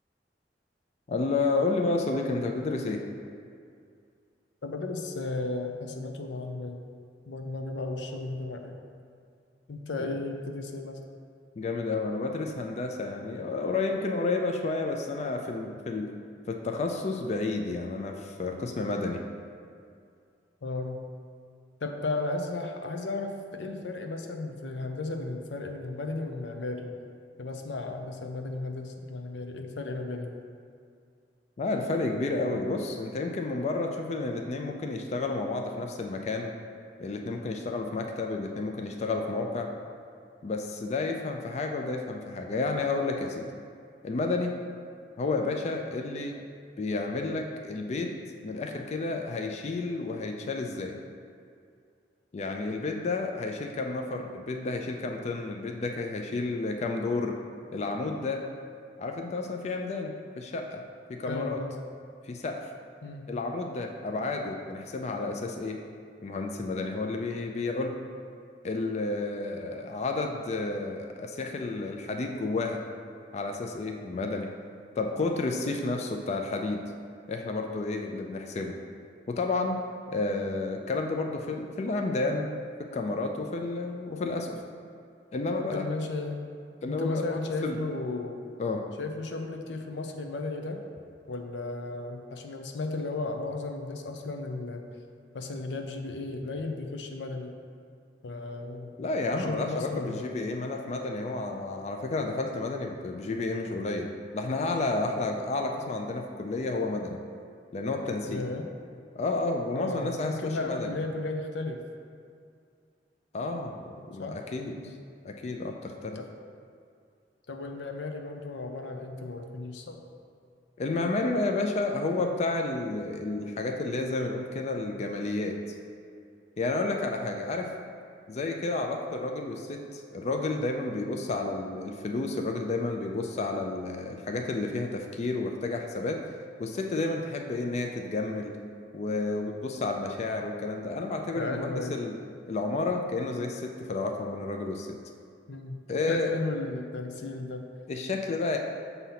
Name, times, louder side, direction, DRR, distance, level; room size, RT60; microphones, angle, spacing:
voice 1, 1.1-3.0 10.0-10.1 11.6-16.1 16.5-19.2 31.6-36.5 37.0-39.7 40.4-43.5 44.0-44.5 45.2-46.4 46.8-48.1 48.4-51.0 52.3-57.4 57.7-58.4 59.0-60.8 61.1-61.6 62.2-62.7 63.3-65.8 66.2-68.0 68.6-72.8 73.3-74.5 75.0-76.8 77.3-78.7 79.3-79.8 80.1-82.5 82.8-84.6 85.3-85.9 86.8-87.8 88.6-88.8 99.0-104.1 104.3-107.2 107.7-108.4 109.1-110.9 113.3-114.7 115.2-116.2 120.8-125.8 126.6-127.7 128.3-136.2 136.6-138.6 138.9-142.2 142.5-144.9 145.9-146.3 147.9-148.6, left 3 dB, 40° left, 3 dB, 0.4 m, -31 dB
voice 2, 4.6-6.8 7.3-8.8 9.7-11.0 20.6-21.1 21.8-26.9 27.4-30.4 61.3-61.8 63.0-63.3 85.7-86.5 86.9-88.4 89.0-90.8 91.3-94.8 95.3-97.6 98.2-99.0 99.3-100.4 108.3-108.7 109.7-111.8 114.2-114.4 114.8-115.0 116.2-116.3 117.5-120.0 141.4-142.0 145.5-145.8 146.1-147.7, left 2 dB, 85° left, 4 dB, 0.6 m, -34 dB
6.9 x 2.8 x 5.7 m, 2.3 s
head